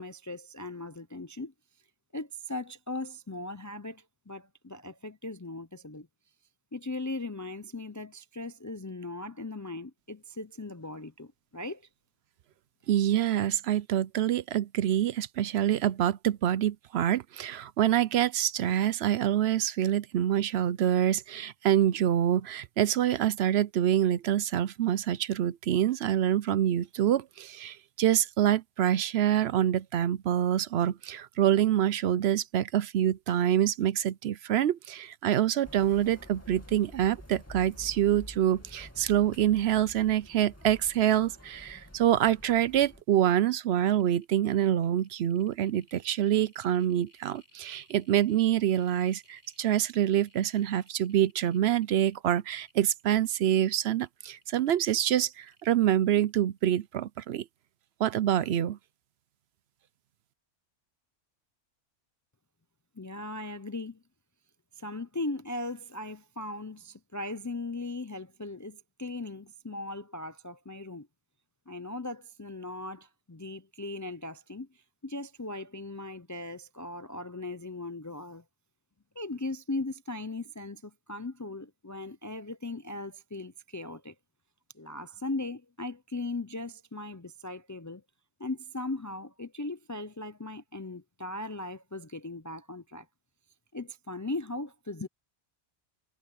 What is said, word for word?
my stress and muscle tension. It's such a small habit, but the effect is noticeable. It really reminds me that stress is not in the mind, it sits in the body too, right? Yes, I totally agree, especially about the body part. When I get stressed, I always feel it in my shoulders and jaw. That's why I started doing little self massage routines I learned from YouTube. Just light pressure on the temples or rolling my shoulders back a few times makes a difference. I also downloaded a breathing app that guides you through slow inhales and exha- exhales, so I tried it once while waiting in a long queue and it actually calmed me down. It made me realize stress relief doesn't have to be dramatic or expensive. Some- Sometimes it's just remembering to breathe properly. What about you? Yeah, I agree. Something else I found surprisingly helpful is cleaning small parts of my room. I know that's not deep clean and dusting, just wiping my desk or organizing one drawer. It gives me this tiny sense of control when everything else feels chaotic. Last Sunday, I cleaned just my beside table, and somehow it really felt like my entire life was getting back on track. It's funny how physical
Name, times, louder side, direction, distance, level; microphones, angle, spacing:
voice 1, 0.0-1.5 2.1-6.1 6.7-11.9 63.0-64.0 64.7-71.1 71.7-78.4 79.2-84.1 84.7-88.0 88.4-93.1 93.7-95.1, left 2 dB, 30° left, 0.3 m, -38 dB
voice 2, 12.9-57.4 58.0-58.8, right 11 dB, 65° right, 0.8 m, -26 dB
sound 1, 35.6-43.0, equal, 10° left, 2.3 m, -49 dB
Geiger Counter, 42.7-42.9 43.2-56.3 56.6-56.7, equal, 15° right, 4.3 m, -63 dB
omnidirectional pair, 1.2 m